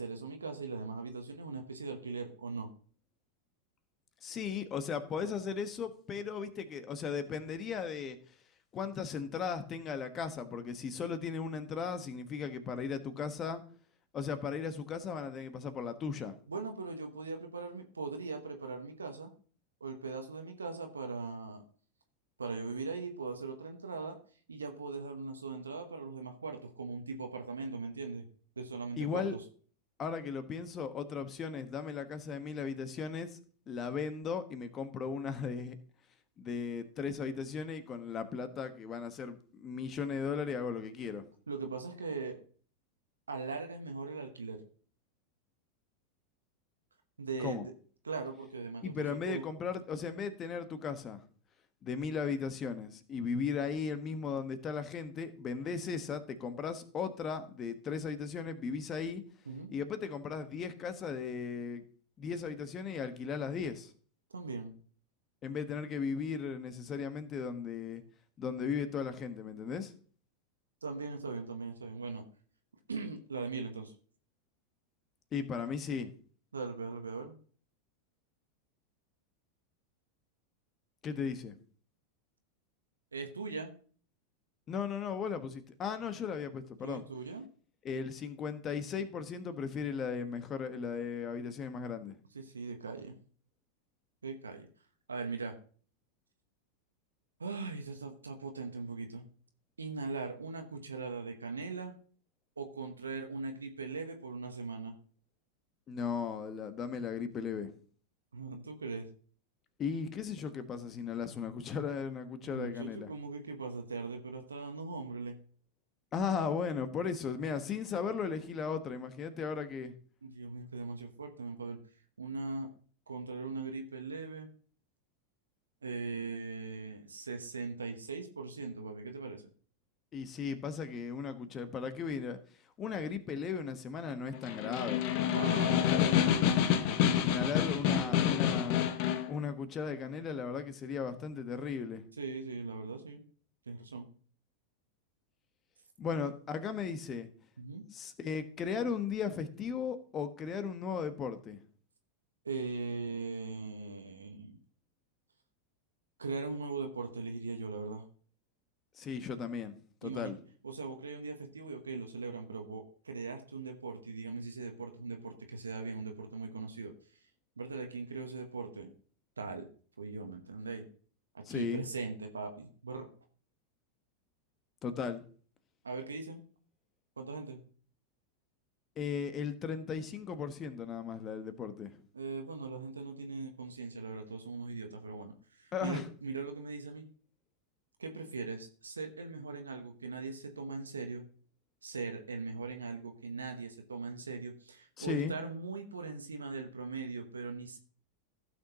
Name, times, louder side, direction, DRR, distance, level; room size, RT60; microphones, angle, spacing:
voice 1, 0.0-2.7 16.5-19.3 19.8-21.6 22.4-24.2 24.5-28.2 28.6-29.4 41.5-42.4 43.3-44.6 47.2-47.7 48.0-49.4 59.5-59.8 64.3-64.7 70.8-72.2 72.9-73.9 76.5-77.3 83.1-83.7 86.8-87.5 92.3-93.1 94.2-94.7 95.1-95.5 97.4-99.3 99.8-101.9 102.6-105.0 108.3-109.1 112.4-115.4 120.2-121.8 122.2-122.7 123.1-124.5 125.8-129.4 135.3-136.7 142.2-143.2 143.7-144.1 147.6-147.8 152.4-154.6 156.2-158.1 160.0-160.3 160.6-166.9 167.6-168.9 169.4-169.7 170.0-170.9 171.3-173.1 175.8-176.4 177.2-177.6 182.1-187.1 188.0-191.2 191.8-197.8, right 4 dB, 85° right, 5 dB, 1.0 m, -40 dB
voice 2, 4.2-8.2 8.7-13.6 14.1-16.4 29.0-29.4 30.0-33.4 33.7-35.8 36.4-41.2 47.4-47.7 48.8-51.2 51.8-59.2 59.7-61.8 62.2-63.9 65.4-68.0 68.4-69.9 75.3-76.1 81.0-81.6 84.7-87.0 87.8-92.1 105.9-107.7 109.8-113.1 116.1-119.9 130.1-132.4 132.8-135.0 137.1-138.8 139.3-142.0 146.0-147.3 147.9-151.6 159.0-159.8 160.0-160.4 171.5-171.8 174.8-175.2 179.0-182.0 185.7-186.1 195.0-195.4, left 6 dB, 30° left, 10 dB, 1.2 m, -36 dB
Snare drum, 134.3-139.3, left 9 dB, 55° left, 0.9 m, -28 dB
15.5 x 6.3 x 2.9 m, 0.43 s
figure-of-eight pair, 90°, 0 cm